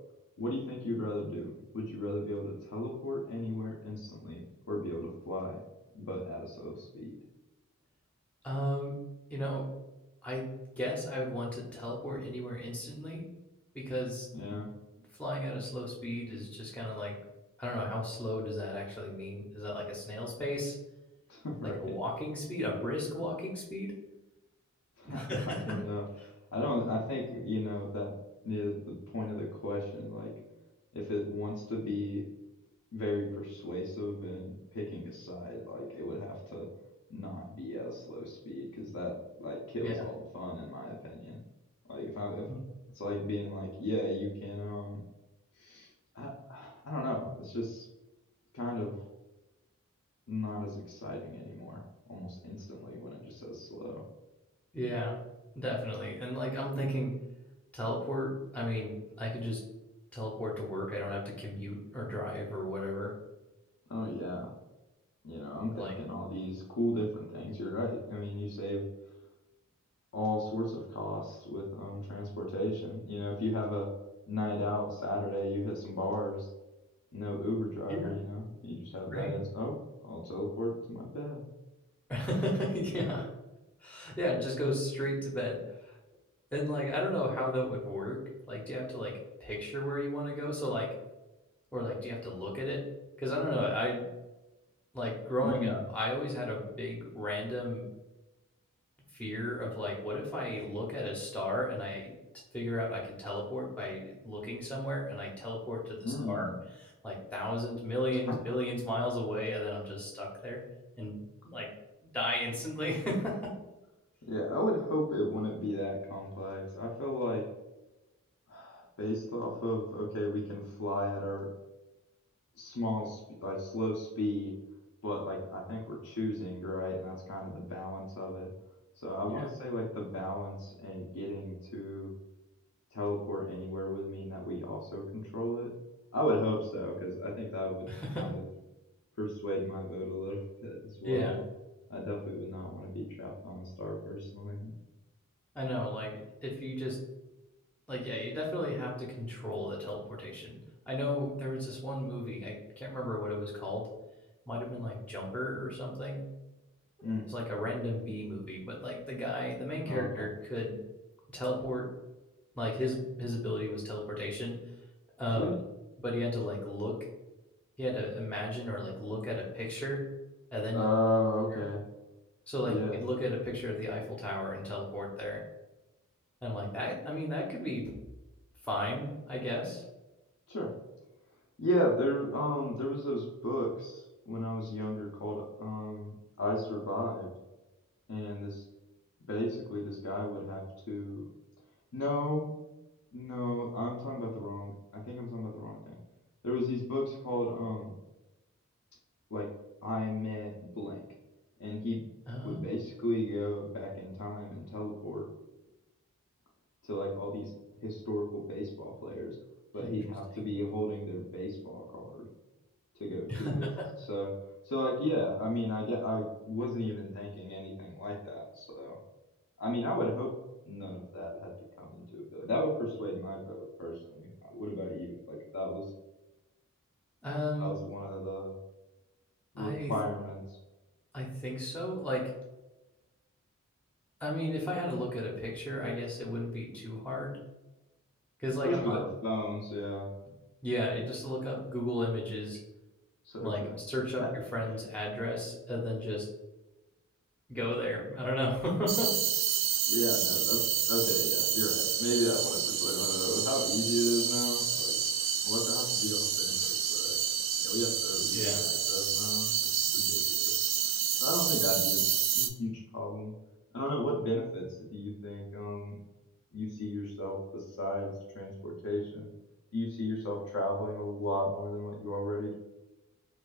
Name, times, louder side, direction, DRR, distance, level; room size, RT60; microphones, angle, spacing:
voice 1, 0.4-5.6 5.9-7.2 14.3-14.7 21.3-21.9 25.0-28.2 28.4-30.3 30.9-32.2 32.9-36.7 37.1-41.4 41.9-42.5 42.9-45.0 45.6-47.9 48.5-48.9 50.3-51.8 52.1-54.0 63.9-64.5 65.2-68.8 70.1-73.9 74.3-76.5 77.1-79.8 80.0-81.4 95.4-95.8 106.0-106.6 108.3-108.4 114.2-117.4 118.5-121.5 122.6-124.5 125.0-128.5 128.9-132.1 132.9-135.7 136.1-137.9 138.1-138.4 139.2-141.4 141.9-144.7 157.0-157.3 159.8-160.3 165.4-165.6 170.7-171.8 172.7-173.0 180.5-180.7 181.6-187.3 188.1-188.6 189.3-191.2 191.9-192.5 193.1-196.0 196.4-197.9 199.3-199.5 199.8-201.0 201.6-202.1 202.4-205.3 206.8-207.5 207.8-209.4 209.7-212.3 213.0-213.7 214.0-214.3 214.6-219.0 219.6-220.3 220.7-225.8 227.6-228.5 229.5-230.6 238.6-240.1 243.2-243.8 244.2-244.3 249.9-255.0 255.4-257.2 257.6-260.5 261.2-262.0 262.4-263.3 263.7-266.0 266.5-269.3 269.7-272.5, left 1 dB, 75° left, -2 dB, 0.6 m, -35 dB
voice 2, 8.4-8.9 9.3-9.7 10.2-10.5 10.8-13.2 13.7-14.3 15.2-17.2 17.6-20.7 21.8-23.9 25.0-25.8 39.8-40.0 54.7-55.2 55.6-57.1 57.7-59.6 60.1-63.1 65.7-65.9 77.9-78.1 79.1-79.3 82.1-83.3 83.8-86.0 86.5-88.2 88.5-89.1 89.4-90.9 91.7-92.8 93.2-94.0 94.9-97.9 99.2-102.2 102.5-106.5 106.8-110.6 111.0-111.7 112.0-113.4 129.3-129.4 137.9-138.3 141.0-141.4 145.5-147.0 147.9-150.6 150.9-153.9 154.5-156.2 157.0-160.8 161.3-161.9 162.5-164.6 165.2-165.5 166.0-166.9 167.8-170.0 170.5-170.8 171.5-171.6 172.5-175.4 176.4-177.9 178.6-179.8 202.3-202.6 209.8-209.9 210.4-210.5 213.3-213.9 227.2-227.7 229.6-229.9 231.1-232.3 234.2-237.4 238.4-239.0 240.6-242.6 243.4-244.2 244.5-246.3 247.5-249.1 258.3-258.6, left 1 dB, 5° left, -4 dB, 0.7 m, -35 dB
sound 1, 248.9-262.5, right 9 dB, 60° right, 0.3 m, -29 dB
4.5 x 2.4 x 2.4 m, 1.0 s
head